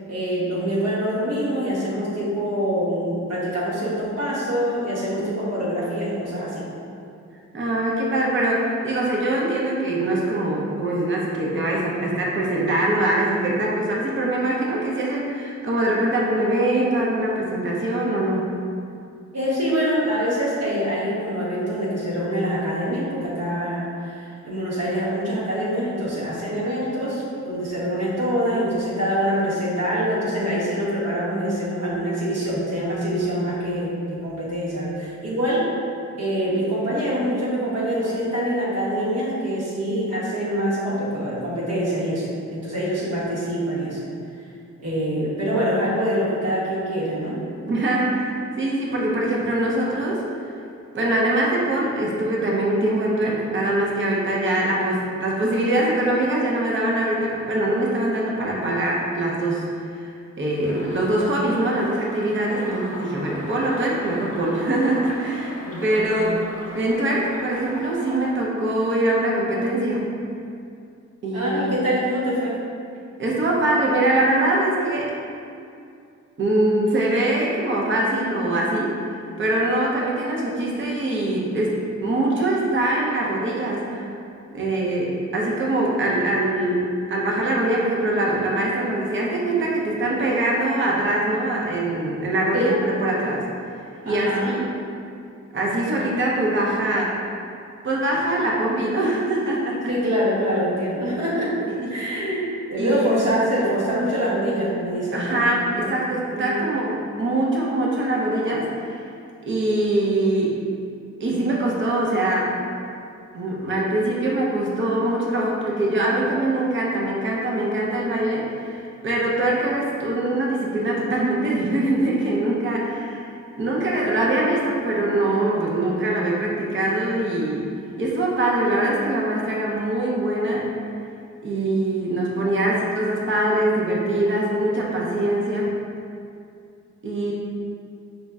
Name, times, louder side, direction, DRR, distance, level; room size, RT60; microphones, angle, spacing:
voice 1, 0.1-6.7 19.3-35.7 36.2-44.0 44.8-47.4 65.6-66.1 71.3-72.6 92.5-92.7 94.0-94.5 99.9-105.4 105.8-105.9 106.3-106.7, equal, 60° right, -8 dB, 1.2 m, -25 dB
voice 2, 7.5-18.6 47.7-50.2 50.9-59.6 59.9-60.1 60.4-66.4 66.7-70.1 71.2-71.8 73.2-75.1 76.4-78.9 79.4-84.0 84.5-93.4 94.1-94.7 95.5-97.2 97.8-99.9 101.8-102.2 102.8-103.1 105.1-109.0 109.5-110.6 111.2-112.6 113.3-123.3 123.6-127.7 128.0-130.7 131.4-135.7 137.0-137.3, right 1 dB, 40° right, -3 dB, 0.6 m, -23 dB
sound 1, 60.6-68.3, left 1 dB, 30° left, 0.7 m, -39 dB
5.2 x 2.1 x 3.5 m, 2.4 s
wide cardioid pair, 160°, 29 cm